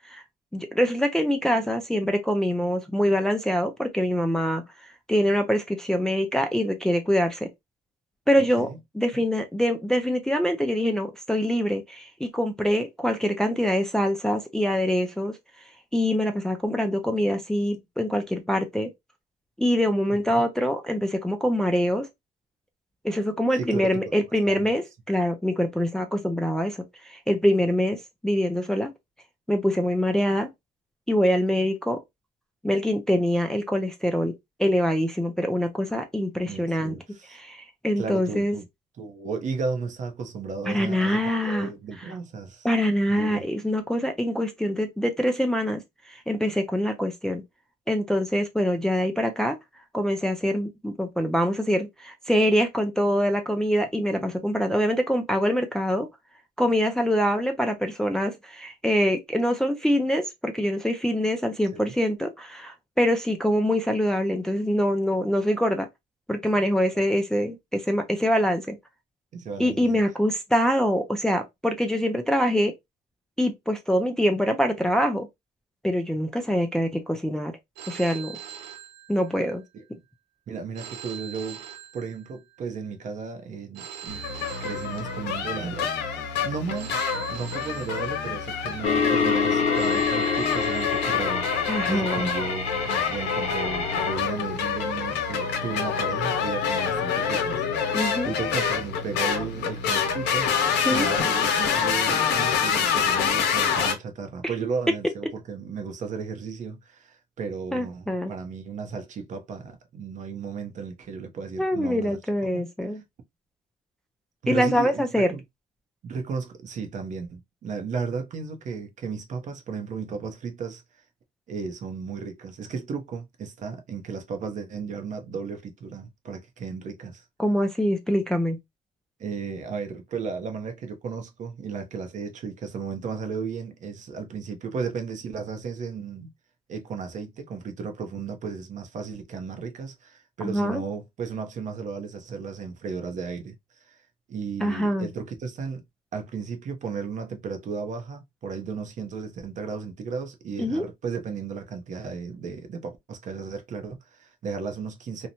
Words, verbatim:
Yo- Resulta que en mi casa siempre comimos muy balanceado porque mi mamá tiene una prescripción médica y requiere cuidarse. Pero yo okey, defina de definitivamente yo dije: "No, estoy libre", y compré cualquier cantidad de salsas y aderezos, y me la pasaba comprando comida así en cualquier parte, y de un momento a okey. otro empecé como con mareos. Eso fue como el Sí, claro, tu primer el cuerpo primer está mes, sí. claro, mi cuerpo no estaba acostumbrado a eso. El primer mes viviendo sola, me puse muy mareada y voy al médico. Melkin, tenía el colesterol elevadísimo, pero una cosa impresionante. Jesús. Claro, tu tu Entonces, tu hígado no estaba acostumbrado a para esa a esa cantidad de nada, de grasas. para nada, Duro. es una cosa en cuestión de de tres semanas empecé con la cuestión. Entonces, bueno, ya de ahí para acá comencé a hacer, bu bueno, vamos a hacer serias con todo de la comida y me la paso comprando. Obviamente, com hago el mercado, comida saludable para personas, eh, que no son fitness, porque yo no soy fitness al cien por Sí. ciento, pero sí como muy saludable. Entonces, no no no soy gorda, porque manejo ese ese ese ma ese balance. Ese Y balance, y me sí. ha costado, o sea, porque yo siempre trabajé y, pues, todo mi tiempo era para trabajo, pero yo nunca sabía que había que cocinar. O sea, no, no puedo. Sí. Mira, mira qué curioso. Yo, por ejemplo, pues en mi casa eh, mm, crecimos comiendo, la verdad, no mal, no poco saludable, pero sé que no, por lo menos para, para nosotros pasó un poco raro. Eh, Ajá, cuando yo, bueno, cuando yo vine a Medellín de niño, eh, tuve una pareja que era como bastante fitness. ujú, Entonces, claro, cuando nos pegó el, el covidcito, pues sí, ella dijo como que, ¿cómo así que usted come comida chatarra? Pues yo lo balanceo porque me gusta hacer ejercicio, pero ajá. para mí una salchipapa, no hay un momento en el que yo le pueda decir Ah, no a una mira todo salchipapa. eso. ¿Y Pero la sí, sabes y hacer? reco- reconozco, sí, también. La, la verdad pienso que, que mis papas, por ejemplo, mis papas fritas, eh, son muy ricas. Es que el truco está en que las papas deben llevar una doble fritura para que queden ricas. ¿Cómo así? Explícame. Eh, a ver, pues la, la manera que yo conozco y la que las he hecho y que hasta el momento me ha salido bien es al principio, pues depende si las haces en, eh, con aceite, con fritura profunda, pues es más fácil y quedan más ricas, pero si Ajá, no, pues una opción más saludable es hacerlas en freidoras de aire. Y ajá, el truquito está en al principio ponerle una temperatura baja, por ahí de unos ciento setenta grados centígrados y ujú, dejar, pues dependiendo la cantidad de, de, de papas que vayas a hacer, claro, dejarlas unos quince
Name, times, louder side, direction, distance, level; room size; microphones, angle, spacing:
voice 1, 0.5-4.6 5.1-7.5 8.3-8.7 8.9-15.4 15.9-18.9 19.6-22.1 23.0-26.8 27.0-28.9 29.5-30.5 31.1-32.0 32.6-34.3 34.6-37.0 37.3-38.6 40.7-41.7 42.6-47.4 47.9-49.6 49.9-56.1 56.6-65.9 66.3-68.8 69.6-72.7 73.4-75.3 75.8-77.5 77.9-78.4 79.1-79.6 91.7-92.3 97.9-98.3 100.9-101.1 107.7-108.3 111.6-113.0 114.5-115.3 127.4-128.6 140.4-140.8 144.6-145.1 150.6-150.9, equal, 5° left, 0.4 m, -24 dB
voice 2, 20.1-20.5 23.5-23.9 24.5-24.7 36.5-37.4 38.0-38.6 39.0-42.7 43.1-43.5 61.7-61.9 69.3-70.0 79.7-79.8 80.5-81.6 81.9-84.2 84.6-112.2 112.5-112.7 114.4-115.4 116.0-120.8 121.5-127.2 129.2-136.3 136.7-143.6 143.9-144.0 144.3-145.8 146.1-155.3, right 5 dB, 45° right, 0.7 m, -34 dB
Telephone, 77.8-79.6 80.8-82.6 83.7-85.6 86.7-88.6 89.7-91.6, right 9 dB, 90° right, 0.6 m, -42 dB
sound 1, 84.1-103.9, left 6 dB, 85° left, 0.9 m, -27 dB
sound 2, 88.8-94.1, left 5 dB, 40° left, 0.9 m, -26 dB
2.7 x 2.1 x 2.8 m
cardioid pair, 110°, 17 cm